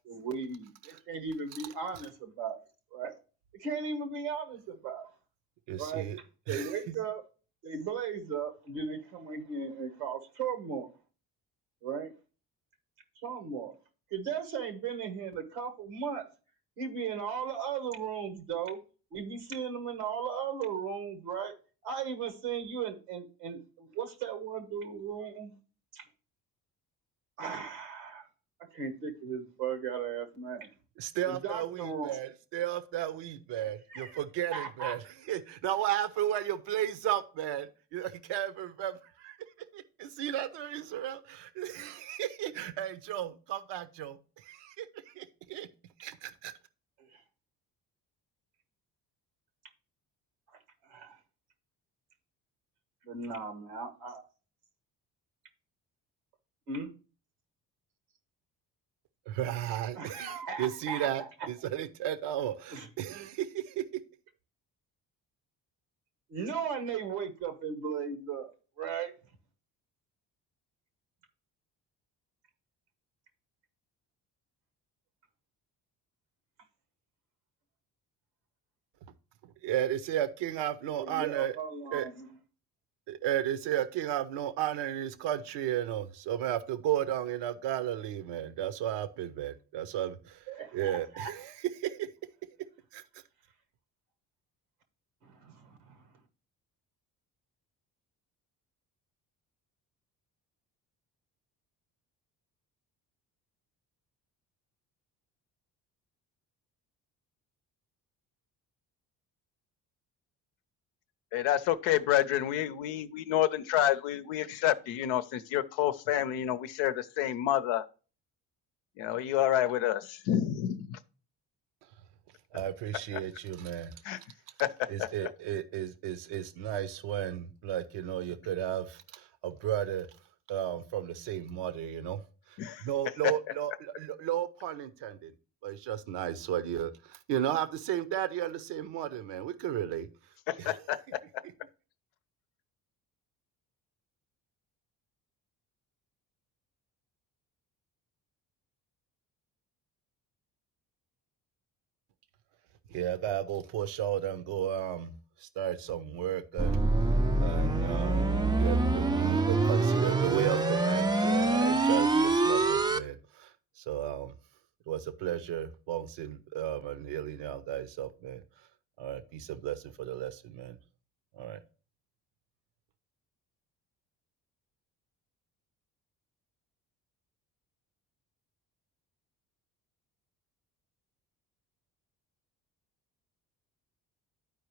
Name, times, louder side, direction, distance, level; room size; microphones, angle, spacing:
voice 1, 0.0-2.6 2.9-3.1 3.6-5.1 5.8-6.1 6.5-7.2 7.6-10.9 11.8-12.1 13.2-13.7 14.1-16.2 16.8-18.8 19.1-21.5 21.8-25.5 25.9-26.0 27.4-28.3 28.7-30.7 31.2-32.2 33.6-34.2 34.5-34.9 47.1-47.2 50.9-51.2 53.0-54.2 56.7-56.9 59.9-61.3 62.7-62.9 66.3-68.5 68.8-69.1 81.0-82.4 90.5-91.3 95.2-96.1, right 6 dB, 85° right, 1.3 m, -37 dB
voice 2, 5.7-6.2 6.5-6.7 31.0-35.0 35.3-39.0 39.2-39.3 39.7-44.2 44.5-44.9 45.2-45.3 45.5-45.7 46.0-46.5 59.3-63.8 79.6-81.5 81.9-82.0 83.1-90.2 90.7-91.5 91.8-92.1 92.9-93.0 122.5-123.9 124.9-129.0 129.4-130.1 130.5-132.2 132.8-135.3 135.6-136.9 137.3-140.1 152.9-155.1 155.6-156.8 157.4-163.2 163.9-164.3 164.9-168.4 169.0-170.8 171.4-171.6, right 11 dB, 60° right, 0.8 m, -33 dB
voice 3, 111.3-117.8 119.0-121.0 123.1-123.2 124.0-124.2 124.6-125.3 132.6-132.9 133.2-133.3 140.5-141.0 141.3-141.4, left 12 dB, 70° left, 0.7 m, -29 dB
sound 1, 156.6-163.0, right 2 dB, 10° right, 0.4 m, -26 dB
12.0 x 4.7 x 3.0 m
hypercardioid pair, 55°, 47 cm